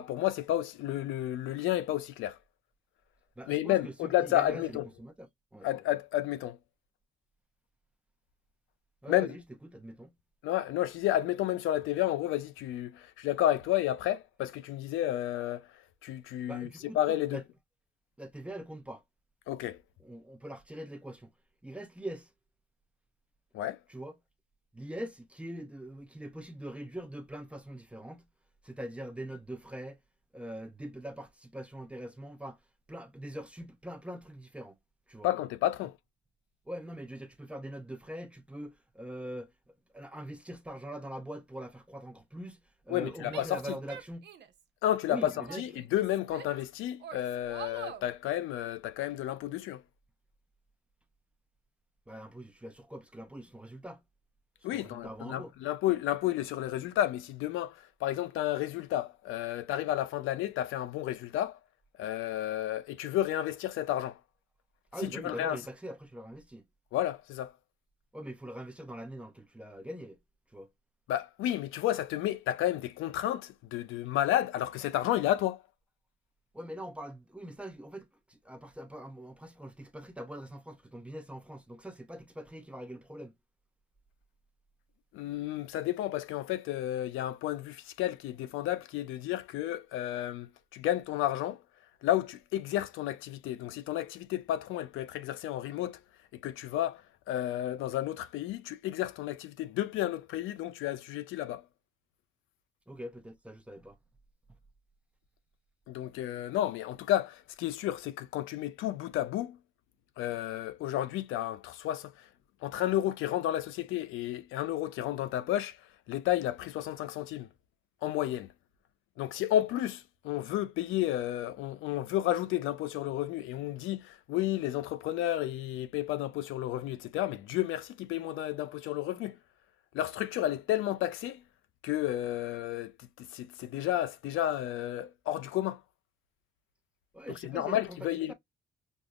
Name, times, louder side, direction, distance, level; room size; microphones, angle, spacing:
voice 1, 0.0-2.4 3.5-4.9 5.6-6.6 9.1-9.3 10.4-17.4 19.5-19.8 23.5-23.8 35.2-36.0 42.9-43.6 44.8-49.8 54.6-61.6 62.0-64.2 65.0-65.6 66.9-67.5 71.1-75.6 85.1-91.6 92.0-96.0 96.3-97.0 97.3-101.6 105.9-109.6 110.2-112.3 112.6-115.8 116.1-117.5 118.0-118.5 119.2-129.4 129.9-131.4 131.8-135.8 137.4-138.3, left 13 dB, 85° left, 0.4 m, -31 dB
voice 2, 3.4-5.7 9.0-10.1 16.5-17.0 17.3-17.4 18.2-19.0 20.0-21.3 21.6-22.3 23.9-24.1 24.7-28.3 28.6-30.0 30.3-32.6 32.9-34.8 35.1-35.3 36.7-44.3 45.1-45.7 52.1-54.0 54.7-55.5 64.9-66.6 68.1-70.2 70.5-70.7 76.5-83.3 102.9-104.0 137.1-138.0 138.3-138.4, right 1 dB, 5° right, 0.7 m, -43 dB
Female speech woman speaking / Yell, 43.3-44.6 45.1-46.6 47.0-48.1, right 8 dB, 60° right, 0.7 m, -45 dB
5.2 x 2.0 x 2.3 m
cardioid pair, 90°, 20 cm